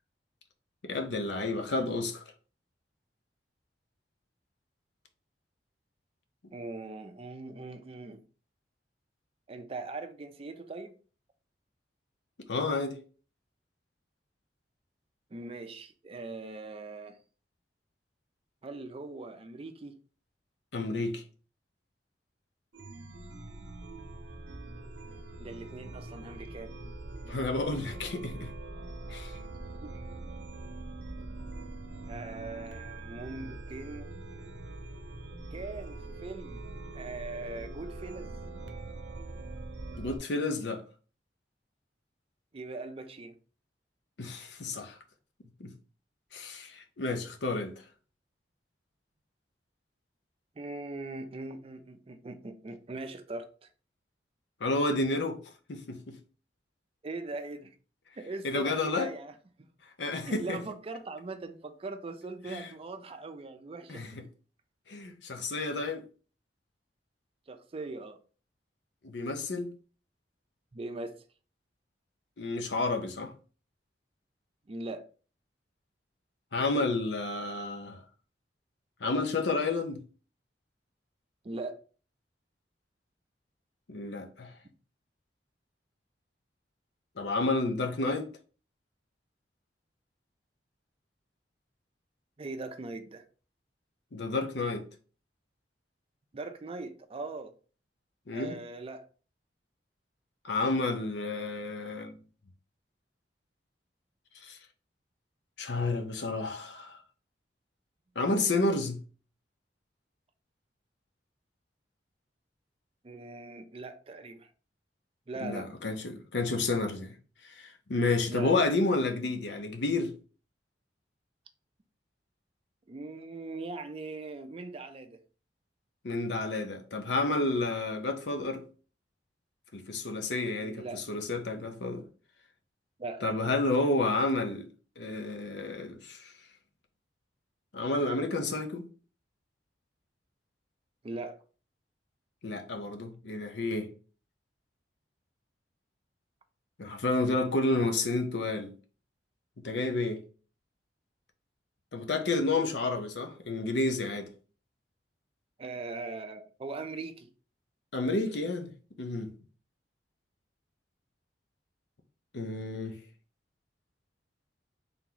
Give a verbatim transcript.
يا ابن اللعيبة خد اوسكار. مم، مم، مم، مم. انت عارف جنسيته طيب؟ اه عادي. ماشي. آه... هل هو امريكي؟ امريكي. ده الاتنين اصلا امريكان. انا بقول لك. آه... ممكن كان في فيلم آه... جود فيلز. جود فيلز لا. يبقى الباتشينو. صح. ماشي اختار انت. ماشي اخترت. هل هو دينيرو؟ ايه ده ايه ده؟ ايه ايه ده بجد السرعة دي؟ لا والله. يا عم. لا فكرت عامة، فكرت بس قلت هي هتبقى واضحة قوي يعني وحشة. شخصية طيب. شخصية اه. بيمثل. بيمثل. مش عربي صح؟ لا. عمل آه، عمل شاتر ايلاند. لا. لا. طب عمل دارك نايت. ايه دارك نايت ده؟ ده دارك نايت. دارك نايت اه. آه، لا. عمل آه، مش عارف بصراحة. عمل سينرز. مم، لا تقريبا. لا لا ما لا. كانش ما كانش في سينرز يعني. ماشي طب لا هو لا. قديم ولا جديد يعني كبير؟ مم، يعني من ده على ده. من ده على ده. طب هعمل جاد فاذر. في في الثلاثية يعني كان في لا الثلاثية بتاع جاد فاذر. لا. طب هل هو عمل آه... عمل امريكان سايكو؟ لا. لا برضه ايه ده في ايه؟ أنا حرفيا قلت لك كل الممثلين توال. انت جايب ايه؟ انت متأكد ان هو مش عربي صح؟ انجليزي عادي. آه هو امريكي. امريكي يعني مهم. مم.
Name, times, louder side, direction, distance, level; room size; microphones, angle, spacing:
voice 1, 0.8-2.2 12.5-13.0 20.7-21.2 27.3-28.5 29.1-29.3 40.0-40.8 44.2-45.0 45.6-45.7 46.3-47.7 54.6-55.4 55.7-56.2 58.4-59.1 60.0-60.6 62.5-62.7 63.9-64.2 64.9-66.0 69.0-69.7 72.4-73.3 76.5-78.0 79.0-80.0 83.9-84.5 87.2-88.3 94.1-94.8 98.3-98.5 100.4-102.2 104.4-104.6 105.6-107.0 108.2-109.0 115.4-117.1 117.5-120.1 126.0-128.6 129.7-132.0 133.2-134.7 135.0-136.3 137.7-138.9 142.4-143.9 146.8-148.7 149.6-150.2 151.9-154.3 157.9-158.7 159.0-159.3 162.3-163.0, left 2 dB, 75° left, 0.7 m, -30 dB
voice 2, 6.5-8.2 9.5-11.0 15.3-17.2 18.6-19.9 25.4-26.7 29.8-29.9 32.1-34.1 35.5-36.6 36.9-38.3 42.5-43.4 50.6-53.7 57.0-57.8 58.2-59.3 60.1-64.0 65.7-65.8 67.5-68.2 70.7-71.2 74.7-75.1 81.4-81.8 92.4-93.2 96.3-97.5 98.3-99.1 113.0-114.5 115.3-115.7 118.3-118.6 122.9-125.2 130.6-131.0 133.0-133.4 141.0-141.4 155.6-157.3, right 3 dB, 35° right, 0.5 m, -40 dB
Chime, 22.7-40.2, right 2 dB, 85° right, 0.7 m, -43 dB
3.5 x 2.9 x 3.8 m
head